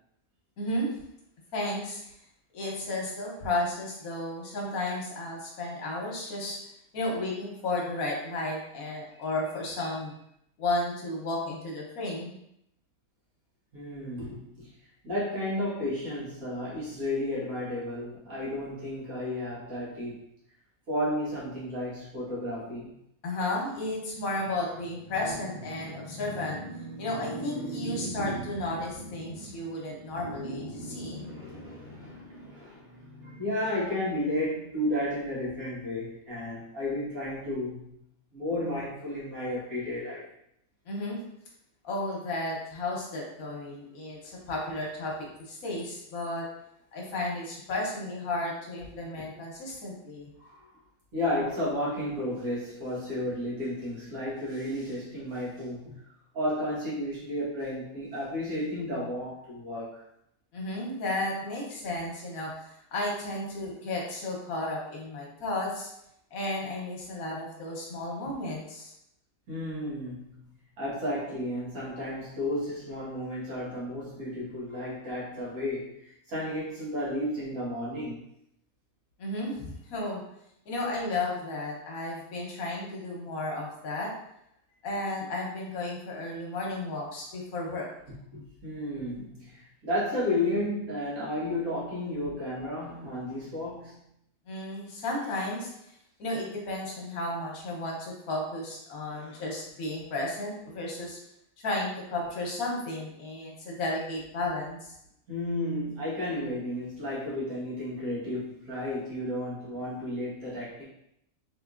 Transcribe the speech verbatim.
Mm-hmm. Thanks. It's a still process though. Sometimes I'll spend hours just, you know, waiting for the right light and or for someone to walk into the frame. Hmm. That kind of patience uh, is really admirable. I don't think I have that deep. For me, something like photography. Uh-huh. It's more about being present and observant. You know, I think you start to notice things you wouldn't normally see. Yeah, I can relate to that in a different way, and I've been trying to more mindful in my everyday life. Mm-hmm. Oh, that how's that going? It's a popular topic these days, but I find it surprisingly hard to implement consistently. Yeah, it's a work in progress for sure. Little things like really testing my phone or consequently appreciating appreciating the walk to work. Mm-hmm, that makes sense. You know, I tend to get so caught up in my thoughts and I miss a lot of those small moments. Hmm, exactly. And sometimes those small moments are the most beautiful, like that the way sun hits the leaves in the morning. Mm-hmm. Oh, you know, I love that. I've been trying to do more of that and I've been going for early morning walks before work. Hmm, that's a brilliant. And are you talking your camera on these walks? Mm, sometimes, you know, it depends on how much I want to focus on just being present versus trying to capture something. It's a delicate balance. Hmm, I can imagine. It's like with anything creative, right? You don't want to let the technique.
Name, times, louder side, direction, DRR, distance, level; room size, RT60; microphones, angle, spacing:
voice 1, 0.6-0.9 1.5-2.0 2.5-6.6 6.9-10.1 10.6-12.4 23.2-33.4 40.9-41.2 41.8-46.5 46.9-50.3 60.5-65.9 66.3-68.9 79.2-80.2 80.7-84.1 84.8-87.9 94.5-95.7 96.2-101.2 101.6-104.9, left 2 dB, 75° left, -2 dB, 1.3 m, -33 dB
voice 2, 13.7-14.7 15.0-20.3 20.9-23.0 29.4-29.7 31.2-32.8 33.2-37.8 38.3-40.3 50.4-50.7 51.1-56.0 56.3-60.0 69.5-70.5 70.8-78.2 88.3-94.0 99.1-99.4 105.3-110.8, left 1 dB, 80° right, -8 dB, 1.8 m, -33 dB
3.5 x 3.0 x 2.4 m, 0.77 s
omnidirectional pair, 1.5 m